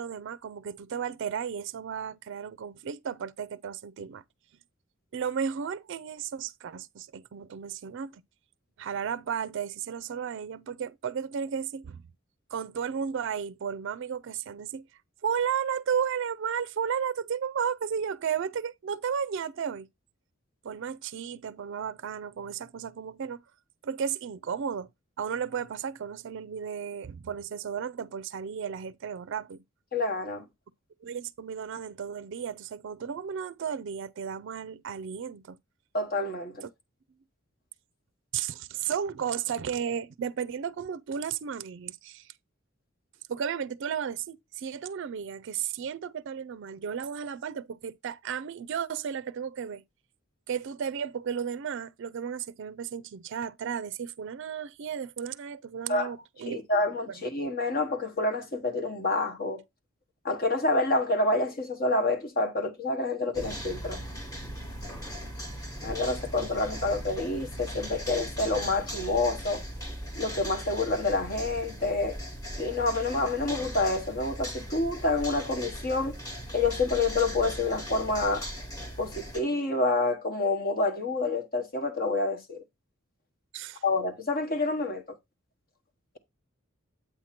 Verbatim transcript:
lo demás, como que tú te vas a alterar y eso va a crear un conflicto, aparte de que te vas a sentir mal. Lo mejor en esos casos es como tú mencionaste, jalar aparte, decírselo solo a ella, porque, porque tú tienes que decir con todo el mundo ahí, por más amigos que sean, decir, fulana, tú eres mal, fulana, tú tienes un bajo, qué sé yo, que vete que no te bañaste hoy. Por más chiste, por más bacano, con esa cosa como que no, porque es incómodo. A uno le puede pasar que a uno se le olvide ponerse desodorante por salir el ajetreo rápido. Claro. No hayas comido nada en todo el día. Entonces, cuando tú no comes nada en todo el día, te da mal aliento. Totalmente. Entonces, son cosas que, dependiendo cómo tú las manejes, porque obviamente tú le vas a decir, si yo tengo una amiga que siento que está oliendo mal, yo la voy a la parte porque está, a mí, yo soy la que tengo que ver que tú estés bien, porque los demás lo que van a hacer es que me empiecen a chinchar atrás, decir fulana hiede, fulana esto, fulana otro. Y dar un chisme, ¿no? Porque fulana siempre tiene un bajo. Aunque no sea verdad, aunque no vaya a decir esa sola vez, tú sabes, pero tú sabes que la gente no tiene filtro. La gente no se controla nunca lo que dice, siempre quieren ser lo más chimoso, los que más se burlan de la gente. Y no, a mí no, a mí no me gusta eso. Me gusta si tú estás en una condición, que yo siento que yo te lo puedo decir de una forma positiva, como modo ayuda, yo siempre te lo voy a decir. Ahora, tú sabes que yo no me meto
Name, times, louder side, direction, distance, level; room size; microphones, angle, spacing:
voice 1, 0.0-4.2 5.1-8.2 8.8-12.0 12.5-14.9 15.2-19.9 20.6-23.4 23.8-24.9 25.2-29.6 31.0-35.6 36.6-36.7 38.3-42.3 43.3-49.8 50.5-56.6 83.5-83.8, right 7 dB, 65° right, 0.4 m, -34 dB
voice 2, 29.9-30.4 35.9-36.6 55.9-56.1 56.5-59.6 60.2-64.0 65.8-69.6 70.1-72.2 72.6-76.2 76.5-78.5 79.0-82.6 83.8-85.2, left 2 dB, 50° left, 1.3 m, -28 dB
sound 1, 63.3-79.4, equal, 20° left, 1.3 m, -39 dB
8.0 x 2.8 x 5.8 m
head